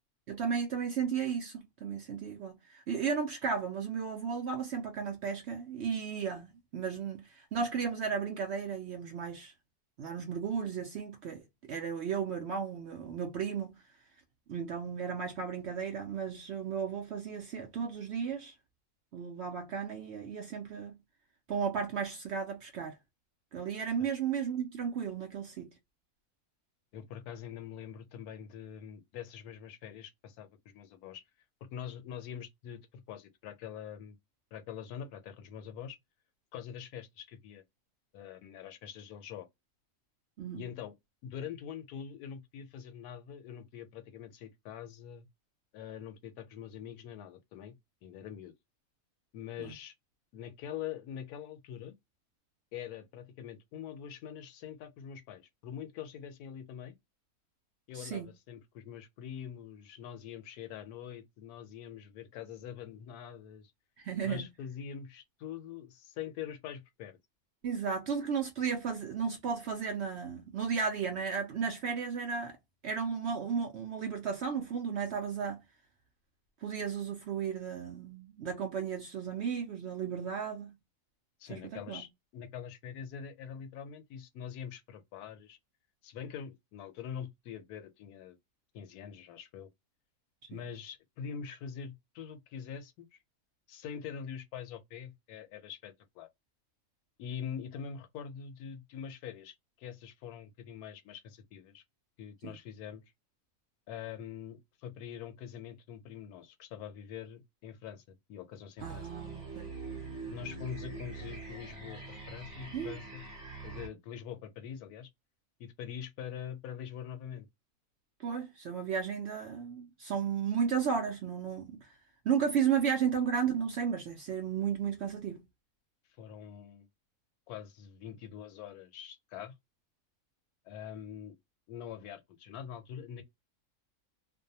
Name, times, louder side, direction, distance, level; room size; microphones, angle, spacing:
voice 1, 0.3-9.5 10.0-13.8 14.5-18.5 19.1-21.0 21.5-23.0 23.5-25.7 40.4-40.7 49.6-49.7 57.9-58.3 64.0-64.5 67.6-72.6 72.8-75.6 76.6-80.7 81.5-82.0 90.5-90.6 102.4-102.6 108.8-109.7 112.7-113.0 118.2-121.9 122.2-125.4, right 7 dB, 65° right, 0.7 m, -34 dB
voice 2, 26.9-31.2 31.7-34.2 34.5-36.0 36.5-37.6 38.1-39.5 40.5-40.9 41.2-45.3 45.7-47.7 48.0-48.5 49.3-49.9 50.3-52.0 52.7-57.0 57.9-63.7 64.2-67.2 81.4-85.6 86.0-88.4 88.7-89.7 90.5-93.2 93.7-96.3 97.2-101.8 102.2-103.0 103.9-109.1 110.3-113.3 113.6-115.1 115.6-117.5 126.2-126.9 127.5-129.5 130.7-131.4 131.7-133.2, left 8 dB, 80° left, 1.1 m, -44 dB
sound 1, 108.8-113.9, right 4 dB, 30° right, 1.0 m, -43 dB
2.5 x 2.2 x 2.7 m
omnidirectional pair, 1.6 m